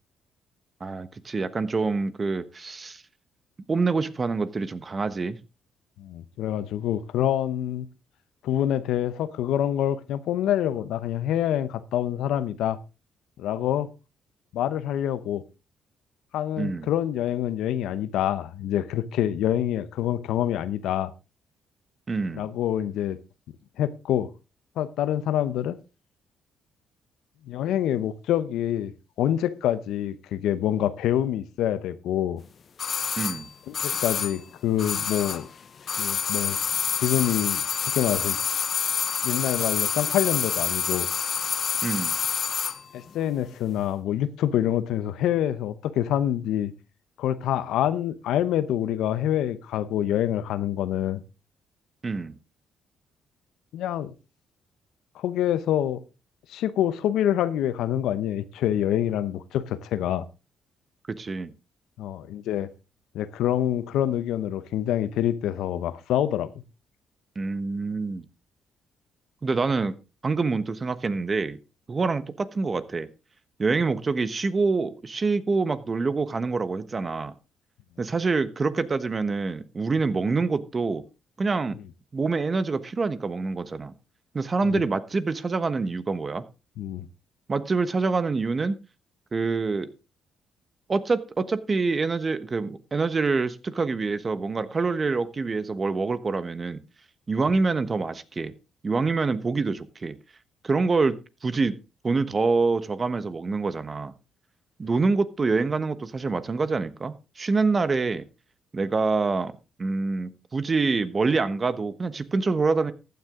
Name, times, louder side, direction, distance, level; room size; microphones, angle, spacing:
voice 1, 0.8-3.0 3.7-5.4 16.6-16.9 22.1-22.5 33.2-33.5 41.8-42.1 52.0-52.3 61.1-61.5 67.3-68.2 69.4-69.9 70.2-71.6 71.9-73.1 73.6-77.3 78.0-81.0 81.4-81.8 82.1-83.9 84.3-86.4 87.5-88.8 89.3-89.9 90.9-96.8 97.3-98.5 98.8-100.2 100.6-101.1 101.4-101.7 102.0-104.1 104.8-108.2 108.7-109.5 109.8-112.9, right 4 dB, 35° right, 1.2 m, -26 dB
voice 2, 6.0-7.9 8.4-12.8 13.4-13.9 14.5-15.4 16.3-21.1 22.3-23.2 23.8-24.3 24.8-25.8 27.5-28.9 29.2-32.4 33.7-35.5 36.0-36.6 37.0-38.4 39.2-41.1 42.9-46.7 47.2-51.2 53.7-54.1 55.1-56.0 56.5-60.2 62.0-62.7 63.1-66.5 84.6-84.8 86.8-87.1, left 11 dB, 85° left, 0.9 m, -26 dB
sound 1, 32.8-35.5 35.8-42.8 43.1-43.2, left 7 dB, 50° left, 0.6 m, -27 dB
15.0 x 9.4 x 3.8 m
cardioid pair, 90°, 0 cm